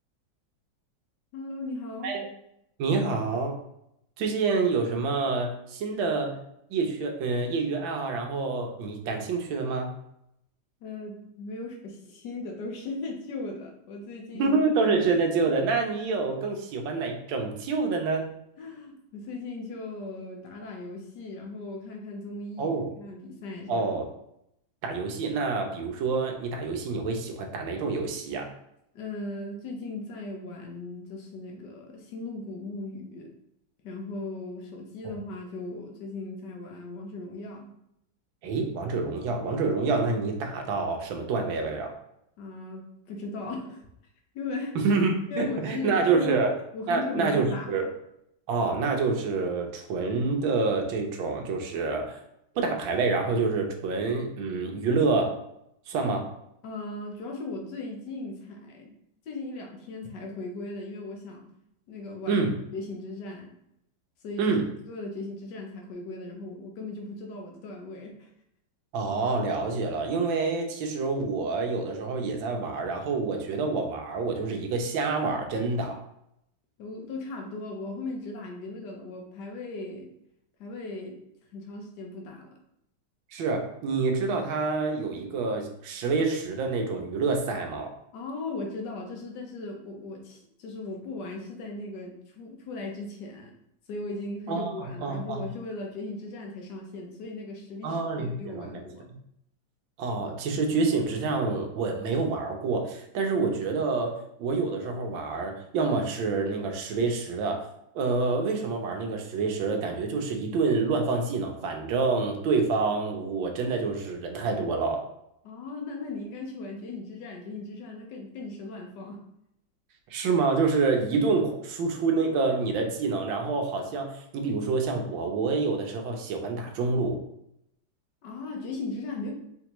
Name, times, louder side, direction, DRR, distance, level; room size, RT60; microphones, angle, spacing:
voice 1, 1.3-2.2 10.8-14.5 14.9-15.0 18.6-23.9 28.9-33.3 33.8-37.7 42.4-43.8 44.3-44.8 45.3-46.5 46.7-47.9 56.6-58.9 59.3-61.5 61.9-62.4 62.7-63.5 64.2-64.5 64.9-68.3 76.8-80.1 80.6-81.2 81.5-82.5 88.1-93.5 93.9-99.0 115.4-119.2 128.2-129.3, left 2 dB, 65° left, 1 dB, 1.4 m, -37 dB
voice 2, 2.8-3.6 4.2-6.4 6.7-9.9 14.3-18.3 22.6-22.9 23.7-24.1 24.8-28.5 38.4-41.9 44.7-46.6 46.9-47.8 48.5-52.2 52.6-55.4 55.9-56.3 62.3-62.6 64.4-64.7 68.9-76.0 83.3-87.9 94.5-95.5 97.8-98.8 100.0-107.7 107.9-115.0 120.1-127.2, right 4 dB, 85° right, 3 dB, 1.5 m, -27 dB
4.4 x 3.4 x 3.0 m, 0.78 s
omnidirectional pair, 2.1 m